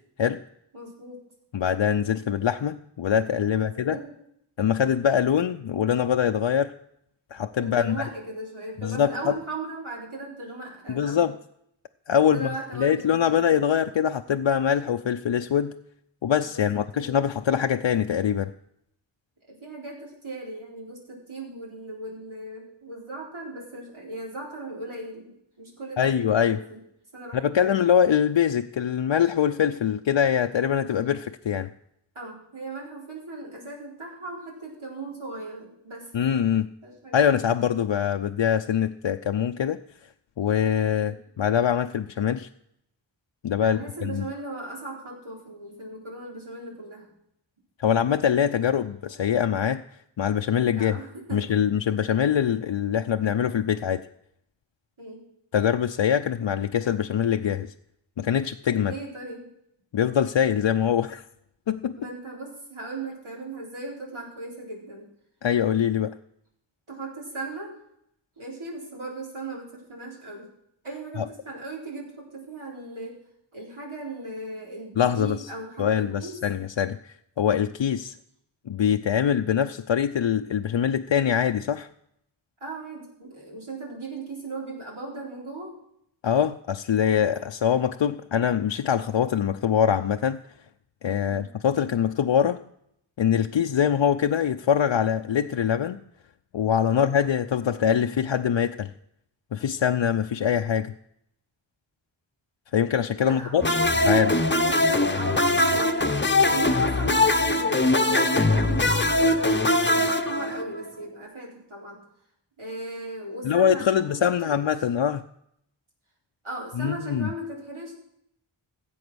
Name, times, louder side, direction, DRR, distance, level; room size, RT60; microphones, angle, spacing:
voice 1, 0.7-1.3 3.5-4.1 7.6-11.3 12.3-13.8 16.5-16.6 16.9-17.1 19.5-25.3 25.6-26.8 27.1-27.7 32.1-36.1 36.8-37.2 41.0-41.2 43.6-47.1 50.8-51.6 55.0-55.2 58.8-59.5 62.0-65.1 66.9-67.7 68.4-70.5 70.8-73.2 73.5-76.3 82.6-85.8 91.3-91.5 96.9-97.1 103.2-112.0 112.6-114.6 116.4-117.9, right 2 dB, 90° right, -3 dB, 4.1 m, -37 dB
voice 2, 1.5-4.0 4.6-6.7 7.3-8.0 8.8-9.3 10.9-11.3 12.1-12.5 12.7-15.7 16.2-18.5 26.0-26.6 27.3-31.7 36.1-36.7 37.1-39.8 40.4-42.5 43.4-44.2 47.8-49.8 50.2-51.0 51.3-54.1 55.5-57.7 58.2-58.9 59.9-61.3 61.7-61.9 65.4-66.1 75.0-75.4 75.8-77.0 77.4-78.1 78.7-81.9 86.2-90.4 91.0-92.6 93.2-96.0 96.5-98.9 99.5-100.9 102.7-103.8 104.0-104.3 113.5-115.2 116.8-117.3, left 8 dB, 70° left, 7 dB, 0.6 m, -23 dB
sound 1, 103.6-110.9, left 2 dB, 25° left, 0.8 m, -22 dB
16.0 x 7.8 x 6.3 m, 0.74 s
wide cardioid pair, 40°, 47 cm